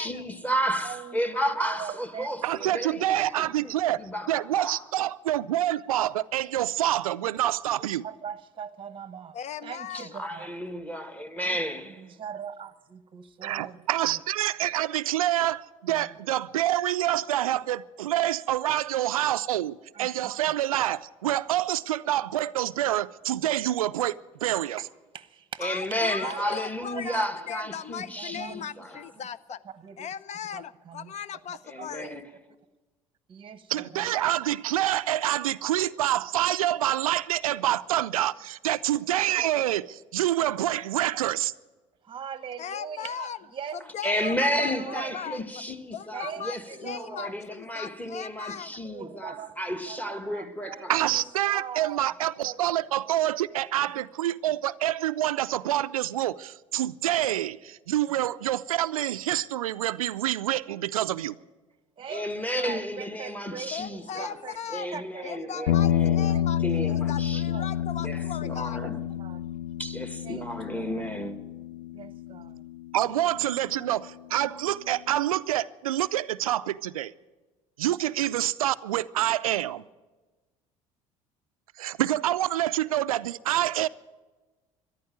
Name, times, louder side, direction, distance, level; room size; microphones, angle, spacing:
voice 1, 0.0-4.8 9.9-12.0 25.6-29.0 31.7-32.3 44.0-51.0 62.1-64.4 64.7-66.3 66.6-67.4 68.0-69.0 69.8-71.3, equal, 10° left, 1.7 m, -32 dB
voice 2, 0.8-2.3 2.6-3.2 4.4-4.6 5.4-5.5 7.4-9.3 9.6-10.5 11.4-11.6 11.9-14.2 15.9-16.2 19.9-20.3 24.8-24.9 25.1-25.6 26.2-27.3 28.2-28.6 29.7-30.1 30.5-31.1 31.5-32.1 33.3-34.3 42.0-43.8 44.1-45.2 46.1-47.3 48.8-52.1 52.4-52.8 53.9-54.5 58.1-58.2 62.0-64.6 64.9-65.7 66.3-67.0 67.3-67.7 68.8-68.9 69.2-69.4 70.2-71.1 71.9-72.6 73.0-73.2 78.2-78.3, right 8 dB, 30° right, 0.9 m, -42 dB
voice 3, 2.4-4.0 4.3-8.0 13.4-24.8 33.7-41.5 50.9-61.4 72.9-77.1 77.8-79.8 81.8-83.9, right 13 dB, 85° right, 0.4 m, -27 dB
voice 4, 9.3-10.1 25.6-29.6 30.0-32.2 42.6-43.4 43.7-45.6 45.9-48.8 63.7-68.9, left 8 dB, 40° left, 0.8 m, -38 dB
sound 1, 65.7-74.0, left 10 dB, 75° left, 0.4 m, -29 dB
13.5 x 11.5 x 9.3 m
hypercardioid pair, 65°, 18 cm